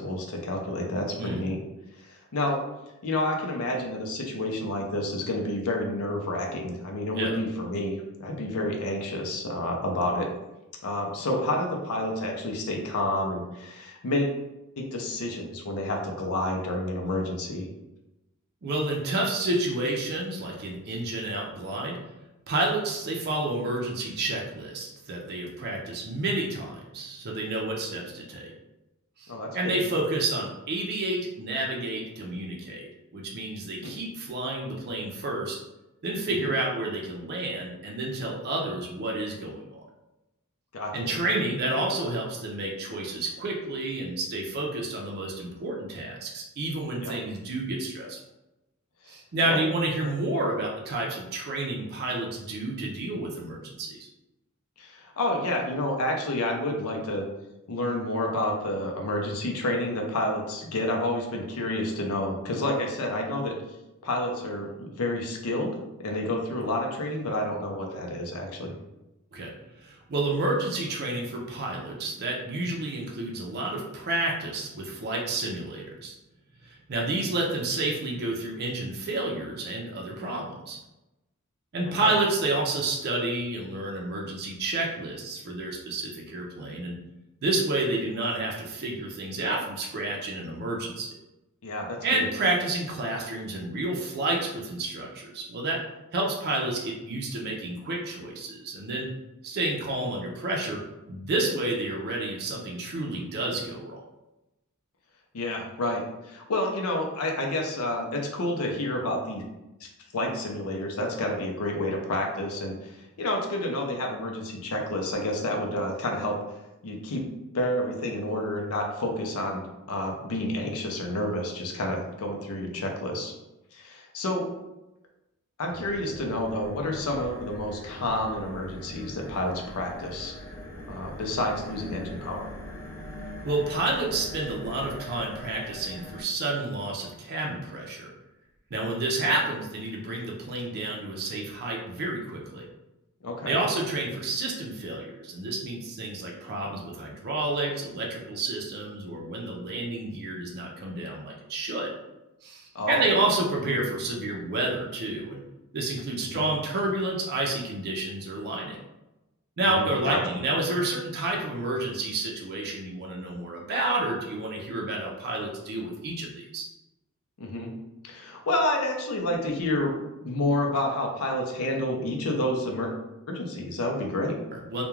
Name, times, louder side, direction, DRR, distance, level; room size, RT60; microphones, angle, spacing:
voice 1, 0.0-1.6 2.0-2.6 3.0-10.3 10.8-14.4 14.8-17.7 29.3-29.8 33.8-33.9 36.3-36.5 40.7-41.1 47.0-47.2 49.5-49.6 54.8-57.3 57.7-63.5 64.0-68.8 82.0-82.1 91.6-92.2 105.3-109.4 109.8-116.4 116.8-117.2 117.5-123.3 123.7-124.5 125.6-130.3 130.9-132.5 143.2-143.6 152.7-153.0 153.6-153.8 156.3-156.4 159.8-160.2 167.4-167.7 168.0-169.9 170.2-172.9 173.3-174.3, left 1 dB, 80° left, 1 dB, 0.5 m, -29 dB
voice 2, 18.6-22.0 22.5-28.5 29.2-35.6 36.0-39.8 40.9-48.2 49.1-54.0 69.3-69.5 69.8-76.1 76.6-80.8 81.7-87.0 87.4-91.1 92.0-95.8 96.1-99.1 99.4-100.8 101.1-104.0 133.4-138.1 138.7-142.7 143.5-151.9 152.4-155.4 155.7-158.8 159.6-166.7 174.5-174.8, right 2 dB, 50° right, -1 dB, 0.4 m, -30 dB
sound 1, 125.7-136.2, equal, 10° left, 0.4 m, -42 dB
2.3 x 2.2 x 3.0 m, 0.96 s
head